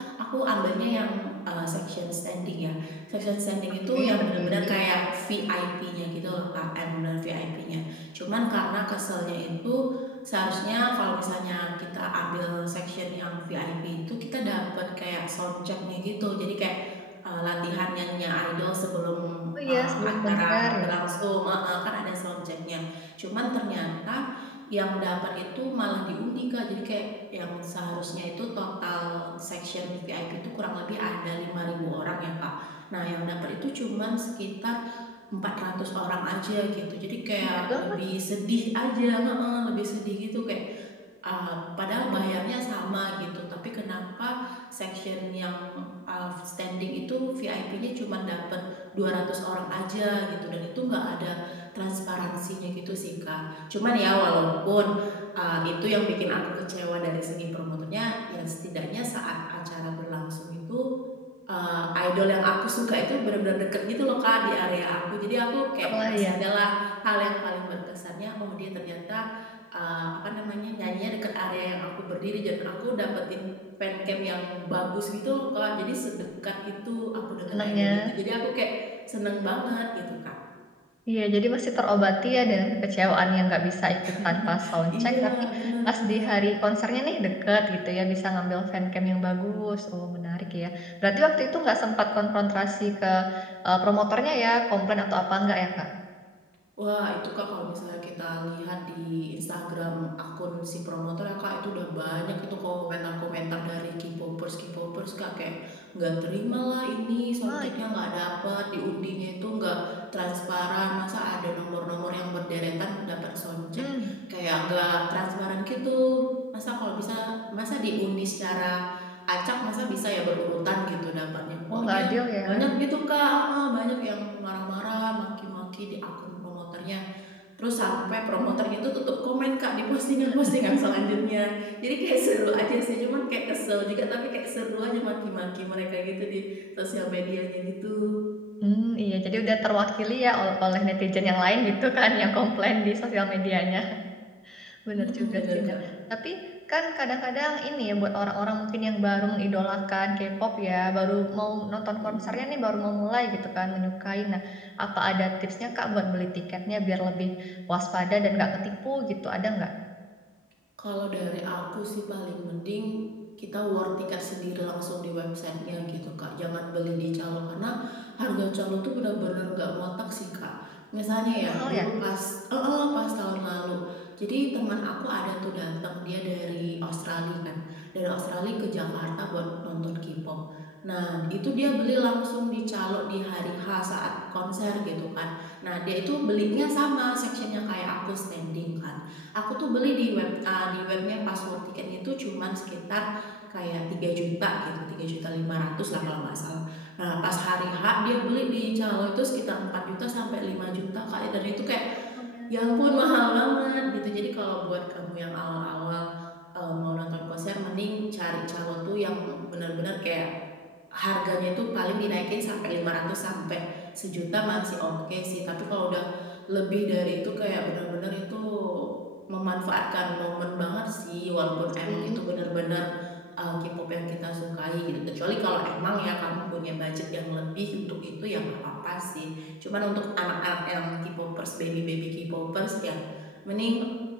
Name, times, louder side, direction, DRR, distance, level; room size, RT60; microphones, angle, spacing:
voice 1, 0.0-27.0 27.3-40.9 41.2-60.9 61.5-73.5 73.8-80.3 84.0-86.5 96.8-113.2 113.4-116.2 116.5-122.1 122.4-138.2 144.9-145.8 152.0-152.4 160.8-163.0 163.5-202.2 202.5-206.3 206.5-210.3 210.9-218.9 219.3-233.8, equal, 45° right, -1 dB, 2.2 m, -29 dB
voice 2, 3.9-4.7 19.6-20.9 37.4-38.0 65.9-66.4 77.1-78.1 81.1-85.3 85.6-95.9 107.5-107.7 113.7-114.1 121.7-122.8 138.6-144.0 144.4-145.7 146.1-146.4 146.7-159.7 171.3-171.9 202.1-202.5 221.9-222.2, equal, 5° left, 3 dB, 0.7 m, -26 dB
8.7 x 8.3 x 7.2 m, 1.5 s
head